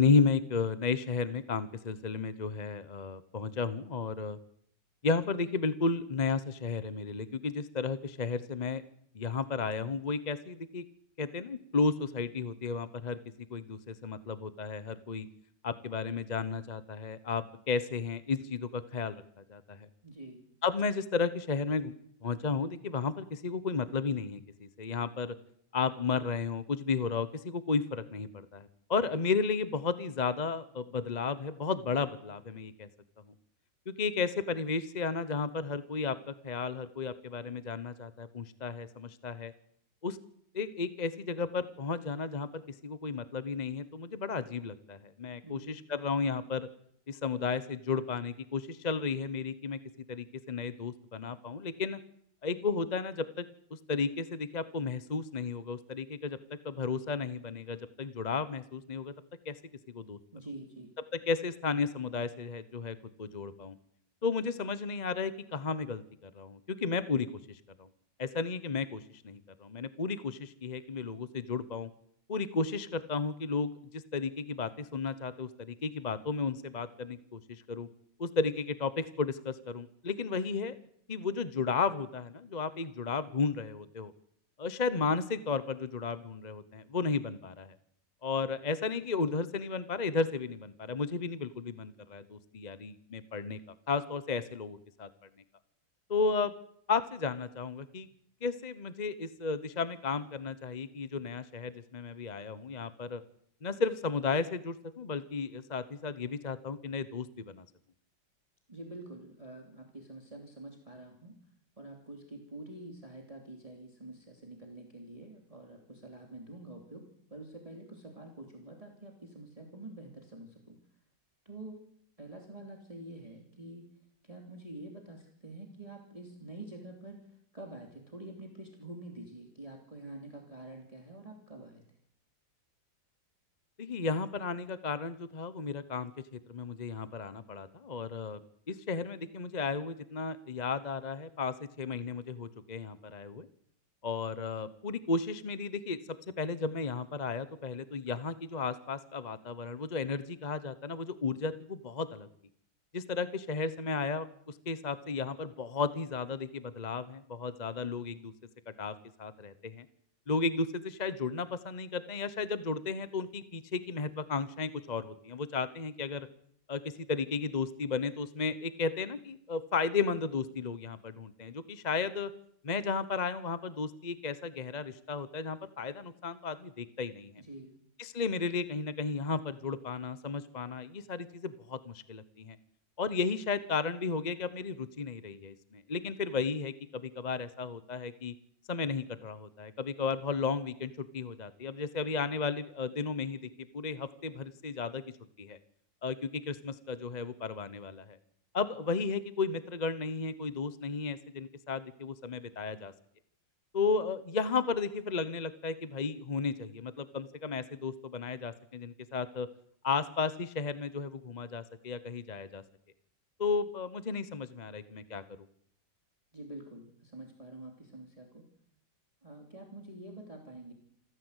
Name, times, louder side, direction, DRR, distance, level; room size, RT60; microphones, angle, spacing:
voice 1, 0.0-4.4 5.0-8.8 9.1-10.8 11.2-13.2 13.5-15.3 15.6-19.2 19.5-19.9 20.6-21.9 22.2-25.3 25.7-32.9 33.9-39.5 40.0-40.2 40.5-46.7 47.1-49.8 50.1-52.0 52.4-53.4 53.7-59.1 59.4-59.5 59.9-60.2 61.1-63.8 64.2-67.9 68.2-71.9 72.3-77.9 78.2-80.8 81.1-84.1 84.6-87.8 88.2-93.6 93.9-95.1 96.1-96.5 96.9-98.1 98.4-103.2 103.6-107.6 133.8-138.4 138.7-143.5 144.0-152.3 152.9-158.3 158.7-159.8 160.3-166.3 166.7-172.3 172.6-177.3 178.0-182.6 183.0-188.3 188.7-195.0 195.4-195.6 196.0-198.2 198.5-202.9 203.7-209.5 209.8-212.6 213.4-215.2, left 4 dB, 30° left, 14 dB, 0.8 m, -33 dB
voice 2, 20.0-20.4 45.4-45.8 60.3-60.9 108.7-111.3 111.8-120.8 121.4-121.8 122.2-123.9 124.3-127.2 127.5-131.8 177.4-177.7 216.3-218.5 219.2-220.7, right 2 dB, 20° right, 1 dB, 3.0 m, -47 dB
27.0 x 14.5 x 8.2 m, 0.69 s
omnidirectional pair, 2.0 m